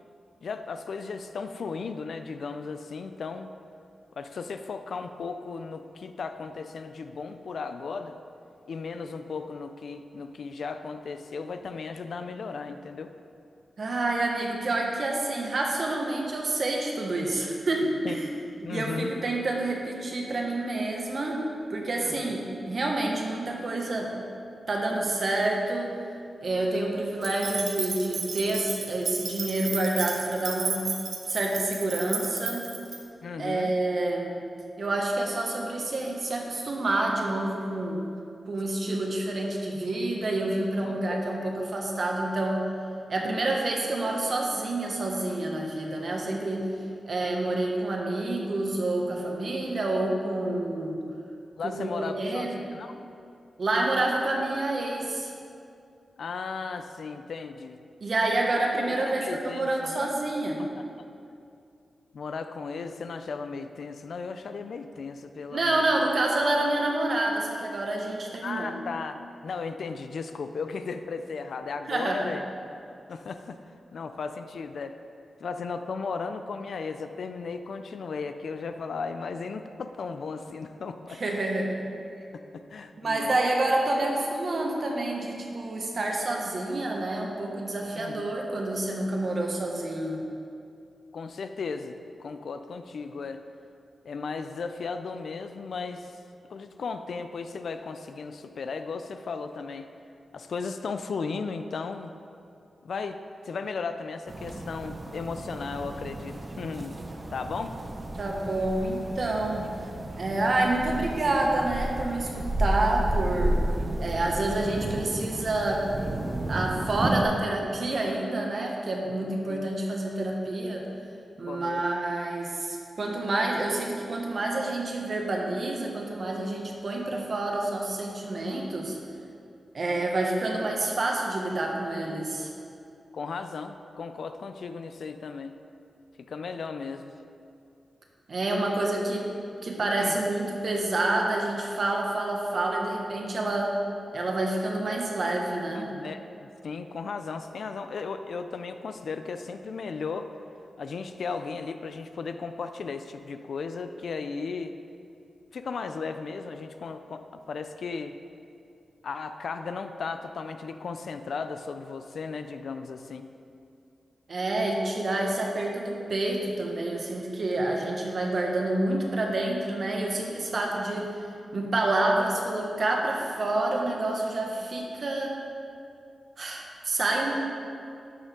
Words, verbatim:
já, as coisas já estão fluindo, né, digamos assim. Então, acho que se você focar um pouco no que está acontecendo de bom por agora e menos um pouco no que, no que já aconteceu, vai também ajudar a melhorar, entendeu? Ai, amigo, pior que assim, racionalmente eu sei de tudo isso. E eu fico tentando repetir pra mim mesma, porque assim, realmente muita coisa tá dando certo. Eu tenho o privilégio de, de ter esse dinheiro guardado para dar uma certa segurança. Uhum. É, eu acho que é só sobre se, se acostumar de novo com, com um estilo diferente de vida. E eu vim para um lugar que é um pouco afastado, então é a primeira vez que eu moro sozinha, sozinha na vida, né? Eu sempre é, morei com amigos, ou com a família, ou com... Lá com você morava sozinha, não? Lá eu morava com a minha ex. Ah, sim, entendi. E aí agora é a primeira vez que eu tô morando sozinha. Morar com ele, você não achava meio tenso? Não, eu acharia meio tenso. Pela... Não, não, no caso ela era minha namorada, só que agora a gente tem... Ah, tá. Não, eu entendi, desculpa, eu que interpretei errado, é agora, né? Não, faz sentido, é. Tipo assim, não, eu tô morando com a minha ex, eu terminei e continuei aqui, eu já ia falar, ai, mas aí não tá tão bom assim, não. Mas daí agora eu tô me acostumando também de, tipo, estar sozinha, né? Um pouco desafiador quando você nunca morou sozinho. Com certeza, concordo contigo. É, é mais desafiador mesmo, mas com o tempo aí você vai conseguindo superar. Igual você falou também, as coisas estão fluindo, então vai, você vai melhorar também essa questão emocional, eu acredito. Tá bom? Tá bom, então... É, ai, muito obrigada, né, por me escutar, por... É, às vezes a gente precisa, a, fora da terapia ainda, né, porque é muito importante fazer terapia, mas quanto mais, eu sinto que quanto mais a gente verbaliza, quanto mais a gente põe pra fora os nossos sentimentos, é, vai ficando mais fácil de lidar com eles. Com razão, concordo contigo nisso aí também, fica melhor mesmo. É uma coisa que, que parece muito pesada, a gente fala, fala, fala e de repente ela, ela vai ficando mais leve, né? É, sim, com razão, você tem razão. Eu, eu também considero que é sempre melhor a gente ter alguém ali pra gente poder compartilhar esse tipo de coisa, que aí fica mais leve mesmo, a gente parece que a carga não tá totalmente ali concentrada sobre você, né, digamos assim. É, e tirar esse aperto do peito também, eu sinto que a gente vai guardando muito pra dentro, né, e o simples fato de, em palavras, colocar pra fora, o negócio já fica, sai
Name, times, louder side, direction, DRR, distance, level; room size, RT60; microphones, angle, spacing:
voice 1, 0.4-3.5 4.2-8.2 8.7-13.1 18.0-18.2 18.6-19.1 22.0-22.4 33.2-33.7 40.9-41.5 51.6-53.1 56.2-57.8 58.9-60.1 60.6-60.8 62.1-65.9 68.4-69.2 69.4-72.4 73.1-73.6 73.9-75.0 75.4-81.2 81.6-81.7 82.3-83.4 87.9-88.3 91.1-93.4 94.0-96.2 96.5-99.9 100.3-102.1 102.8-107.0 107.3-107.7 119.5-119.7 121.5-121.8 133.1-135.6 136.3-137.1 140.0-140.2 145.7-150.3 150.8-154.7 155.5-158.1 159.0-163.3, left 4 dB, 75° left, 8 dB, 0.4 m, -36 dB
voice 2, 13.8-18.3 18.6-21.4 21.7-24.1 24.7-26.0 26.4-30.8 31.3-32.7 33.4-34.3 34.8-38.1 38.5-42.7 43.1-46.7 47.1-51.0 51.6-52.7 53.6-55.3 58.0-60.7 65.5-68.7 71.9-72.3 81.2-81.8 83.0-90.3 108.2-109.7 110.1-113.6 114.0-115.9 116.5-120.9 121.4-129.0 129.7-132.5 138.3-139.3 139.6-143.7 144.1-145.9 164.3-171.1 171.5-175.4 176.4-177.5, right 2 dB, 55° right, 0 dB, 1.3 m, -28 dB
sound 1, 27.2-33.0, right 5 dB, 85° right, 0.9 m, -33 dB
sound 2, 104.3-117.2, right 1 dB, 30° right, 0.7 m, -32 dB
12.0 x 6.4 x 3.7 m, 2.5 s
wide cardioid pair, 105°, 0 cm